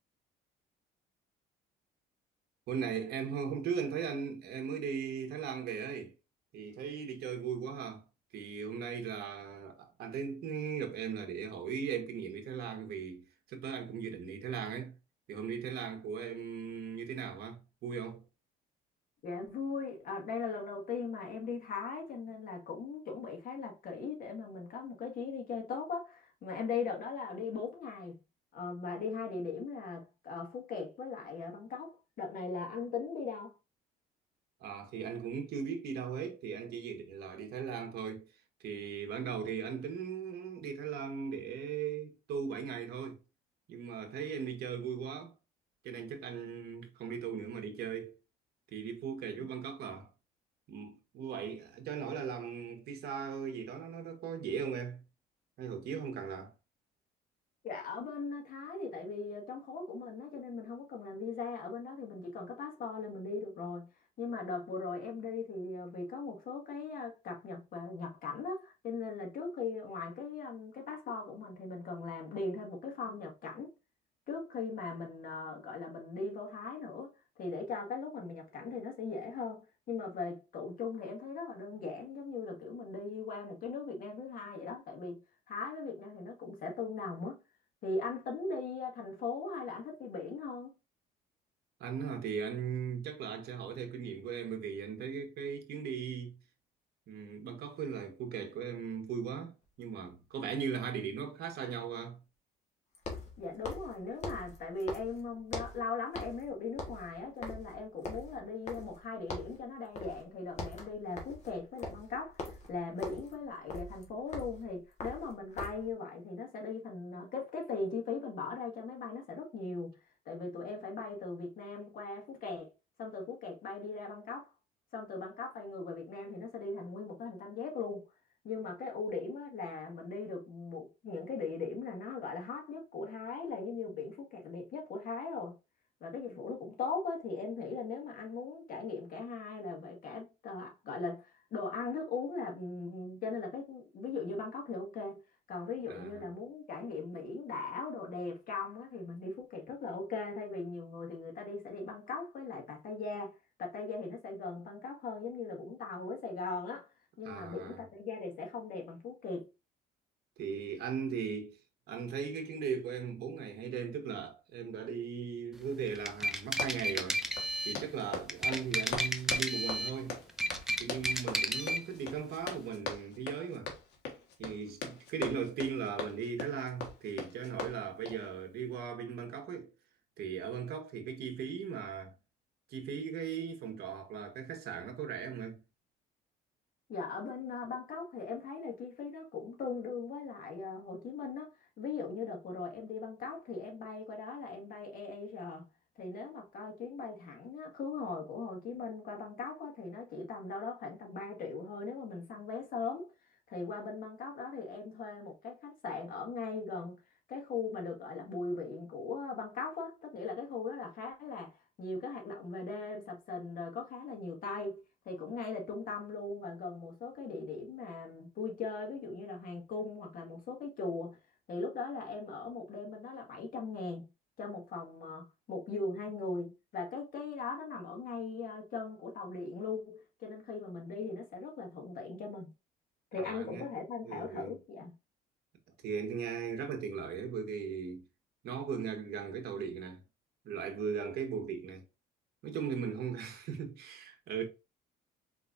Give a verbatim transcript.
Hôm này em hôm hôm trước anh thấy anh em mới đi Thái Lan về ấy, thì thấy đi chơi vui quá ha. Thì hôm nay là anh tới gặp em là để hỏi em kinh nghiệm đi Thái Lan, vì sắp tới anh cũng dự định đi Thái Lan ấy. Thì hôm đi Thái Lan của em như thế nào á, vui không? Dạ vui, à, đây là lần đầu tiên mà em đi Thái cho nên là cũng chuẩn bị khá là kỹ để mà mình có một cái chuyến đi chơi tốt á. Mà em đi đợt đó là đi bốn ngày, ờ, và đi hai địa điểm là ờ, Phuket với lại ờ, Bangkok. Đợt này là anh tính đi đâu? À, thì anh cũng chưa biết đi đâu hết, thì anh chỉ dự định là đi Thái Lan thôi. Thì ban đầu thì anh tính đi Thái Lan để tu bảy ngày thôi, nhưng mà thấy em đi chơi vui quá, cho nên chắc anh không đi tu nữa mà đi chơi. Thì đi Phuket với Bangkok là ừ, như vậy. Cho anh hỏi là làm visa gì đó nó, nó, nó có dễ không em, hay hộ chiếu không cần làm? Dạ ở bên Thái thì tại vì trong khối của mình á cho nên mình không có cần làm visa, ở bên đó thì mình chỉ cần có passport là mình đi được rồi. Nhưng mà đợt vừa rồi em đi thì ờ, vì có một số cái ờ, cập nhật và nhập cảnh á, cho nên là trước khi ngoài cái ừm, cái passport của mình thì mình cần làm điền thêm một cái form nhập cảnh trước khi mà mình ờ, gọi là mình đi vào Thái nữa, thì để cho cái lúc mình nhập cảnh thì nó sẽ dễ hơn. Nhưng mà về tụ chung thì em thấy rất là đơn giản, giống như là kiểu mình đi qua một cái nước Việt Nam thứ hai vậy đó, tại vì Thái với Việt Nam thì nó cũng sẽ tương đồng á. Thì anh tính đi thành phố hay là anh thích đi biển hơn? Anh hả, thì anh chắc là anh sẽ hỏi theo kinh nghiệm của em, bởi vì anh thấy cái, cái chuyến đi um, Bangkok với lại Phuket của em vui quá, nhưng mà có vẻ như là hai địa điểm nó khá xa nhau à. Dạ đúng rồi, nếu mà tại vì em um, lâu, lâu lắm rồi em mới được đi nước ngoài á, cho nên là em cũng muốn là đi một hai địa điểm cho nó đa dạng. Thì đợt này em đi là Phuket với lại Bangkok, là biển với lại thành phố luôn. Thì nếu mà mình bay như vậy thì nó sẽ đi thành ờ, cái cái tiền chi phí mình bỏ ra cho máy bay nó sẽ rất nhiều. Tại vì tụi em phải bay từ Việt Nam qua Phuket, xong từ Phuket bay đi ra Bangkok, xong từ Bangkok bay ngược về Việt Nam thì nó sẽ đi thành nguyên một cái hình tam giác luôn. Nhưng mà cái ưu điểm á, là mình đi được một những cái địa điểm là nó gọi là hot nhất của Thái, là giống như biển Phú Cát là đẹp nhất của Thái rồi, và cái dịch vụ nó cũng tốt á. Thì em nghĩ là nếu mà anh muốn trải nghiệm cả hai là về cả ờ, gọi là đồ ăn thức uống là ừm, cho nên là cái ví dụ như Bangkok thì ok, còn ví dụ như là À, muốn trải nghiệm biển đảo đồ đẹp trong á thì mình đi Phú Cát rất là ok. Thay vì nhiều người thì người ta đi sẽ đi Bangkok với lại Pattaya. Pattaya thì nó sẽ gần Bangkok hơn, giống như là Vũng Tàu với Sài Gòn á, nhưng mà biển à, Pattaya thì sẽ không đẹp bằng Phú Kiệt. thì anh thì anh thấy cái chuyến đi của em bốn ngày hai đêm, tức là em đã đi với về là mất hai ngày rồi. Thì chắc là anh thì anh đi một mình thôi, thì nhưng mình cũng thích đi khám phá một mình thế giới mà. Thì cái điểm đầu tiên là mình đi Thái Lan, thì cho anh hỏi là bây giờ đi qua bên Bangkok ấy, thì ở Bangkok thì cái chi phí mà chi phí cái phòng trọ hoặc là cái khách sạn nó có rẻ không em? Dạ ở bên ờ, Bangkok thì em thấy là chi phí nó cũng tương đương với lại ờ, Hồ Chí Minh á. Ví dụ như đợt vừa rồi em đi Bangkok thì em bay qua đó là em bay AirAsia, thì nếu mà coi chuyến bay thẳng á, khứ hồi của Hồ Chí Minh qua Bangkok á, thì nó chỉ tầm đâu đó khoảng tầm ba triệu thôi nếu mà mình săn vé sớm. Thì qua bên Bangkok đó thì em thuê một cái khách sạn ở ngay gần cái khu mà được gọi là Bùi Viện của Bangkok á, tức nghĩa là cái khu đó là khá là nhiều cái hoạt động về đêm sập sình, rồi có khá là nhiều Tây, thì cũng ngay là trung tâm luôn và gần một số cái địa điểm mà vui chơi, ví dụ như là hoàng cung hoặc là một số cái chùa. Thì lúc đó là em ở một đêm bên đó là bảy trăm ngàn cho một phòng, ờ, một giường hai người, và cái cái đó nó nằm ở ngay ờ, chân của tàu điện luôn, cho nên khi mà mình đi thì nó sẽ rất là thuận tiện cho mình. Thì anh À, cũng có nghe thể tham ừ, khảo thử. Dạ. thì em nghe rất là tiện lợi ấy, bởi vì nó vừa gần, gần cái tàu điện này, lại vừa gần cái bưu điện này. Nói chung thì mình không ừ,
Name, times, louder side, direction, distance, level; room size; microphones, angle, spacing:
voice 1, 2.7-6.1 6.5-8.0 8.3-14.9 15.3-18.2 34.6-38.3 38.6-43.2 43.7-45.3 45.8-48.1 48.7-50.1 50.7-55.0 55.6-56.5 91.8-96.4 97.1-102.2 145.9-146.2 157.2-157.8 160.4-161.6 161.9-170.2 170.8-173.7 174.4-179.7 180.2-182.1 182.7-185.6 233.1-233.6 234.0-234.6 235.8-238.0 238.4-240.0 240.4-241.8 242.4-244.5, right 7 dB, 70° right, 1.4 m, -38 dB
voice 2, 19.2-28.2 28.5-33.5 49.4-49.5 57.6-63.9 64.2-73.7 74.3-77.1 77.4-85.2 85.5-87.4 87.8-90.7 103.4-122.7 123.0-124.5 124.9-128.1 128.4-135.6 136.0-145.2 145.5-156.9 157.2-159.5 186.9-195.7 196.0-203.1 203.5-207.0 207.3-214.8 215.1-221.2 221.5-224.1 224.4-232.5 233.1-235.0, left 4 dB, 55° left, 1.8 m, -39 dB
sound 1, 99.6-99.7 102.9-105.9 106.1-106.5 106.7-109.0 109.3-109.6 110.0-110.2 110.5-115.9, left 2 dB, 40° left, 1.5 m, -42 dB
sound 2, 165.9-167.8 168.3-170.0 170.3-171.8, right 1 dB, ahead, 0.6 m, -33 dB
Run, 166.4-178.3, left 5 dB, 80° left, 1.4 m, -41 dB
4.6 x 3.9 x 2.6 m
cardioid pair, 110°, 17 cm